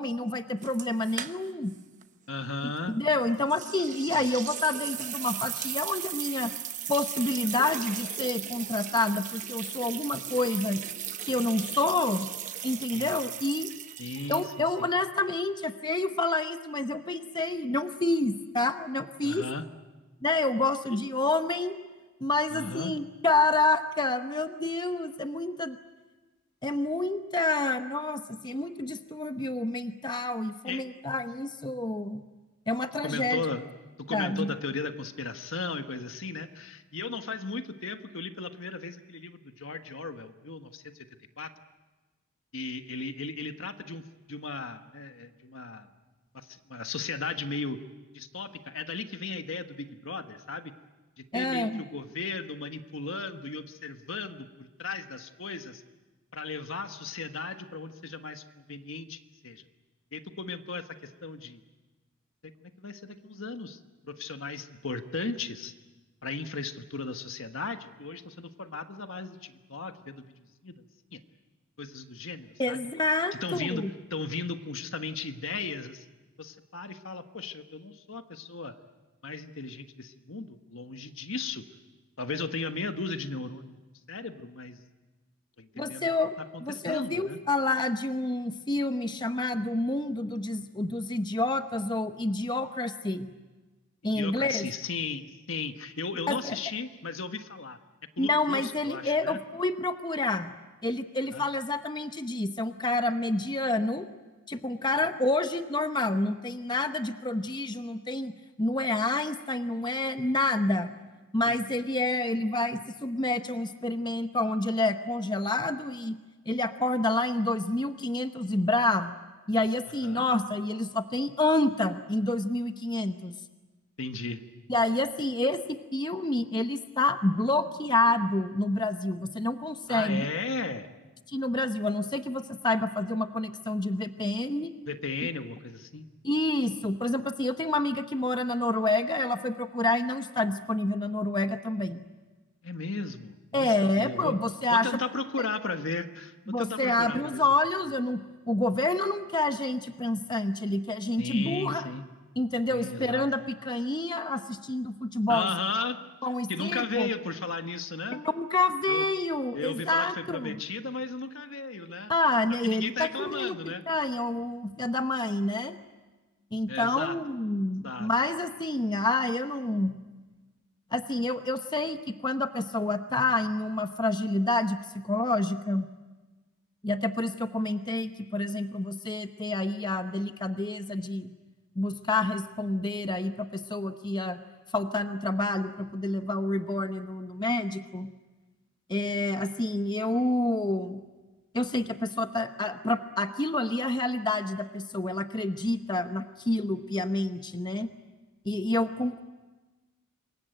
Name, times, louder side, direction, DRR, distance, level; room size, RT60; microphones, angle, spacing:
voice 1, 0.0-1.7 2.6-6.5 6.9-10.8 11.3-12.3 12.6-13.7 14.3-19.4 20.2-21.8 22.2-25.8 26.6-32.2 32.7-33.4 34.1-34.5 51.3-51.8 72.6-73.9 85.8-86.4 86.6-93.3 94.0-94.7 96.3-96.5 98.2-100.5 100.8-104.1 104.5-108.3 108.6-110.9 111.3-116.2 116.5-119.1 119.5-123.4 124.7-130.2 131.3-134.7 136.2-142.0 143.5-144.9 145.4-145.5 146.5-151.9 152.4-155.6 156.2-157.1 158.1-160.6 162.1-163.6 163.9-165.8 166.5-169.9 170.9-175.9 176.8-181.3 181.8-184.4 184.7-188.1 188.9-191.0 191.5-197.9 198.4-199.2, left 2 dB, 20° left, 9 dB, 0.9 m, -28 dB
sound 1, 0.6-1.7 2.0-2.1 3.5-14.8, right 10 dB, 35° right, 0.9 m, -37 dB
voice 2, 2.3-3.0 4.1-4.2 12.9-13.1 14.0-14.9 19.2-19.6 20.9-21.0 22.5-23.0 30.6-30.9 33.0-33.6 34.0-41.1 41.4-41.5 42.5-45.9 46.3-47.8 48.1-50.7 51.2-55.8 56.3-59.2 59.4-59.6 60.1-61.6 62.4-63.8 64.0-65.7 66.2-71.2 71.8-72.9 73.4-73.8 74.1-76.0 76.4-78.7 79.2-81.6 82.2-83.8 84.1-84.8 85.6-86.1 86.5-87.4 94.1-97.8 98.2-99.4 101.3-101.4 105.0-105.1 111.4-111.6 120.0-120.3 124.0-124.4 129.9-130.9 134.9-136.1 142.6-144.4 144.7-147.4 151.2-152.1 152.7-153.3 155.3-156.0 156.5-158.2 158.9-159.0 159.5-162.1 162.6-163.8 166.7-167.2 167.8-168.1, left 4 dB, 75° left, 8 dB, 1.4 m, -36 dB
27.0 x 22.5 x 9.0 m, 1.2 s
head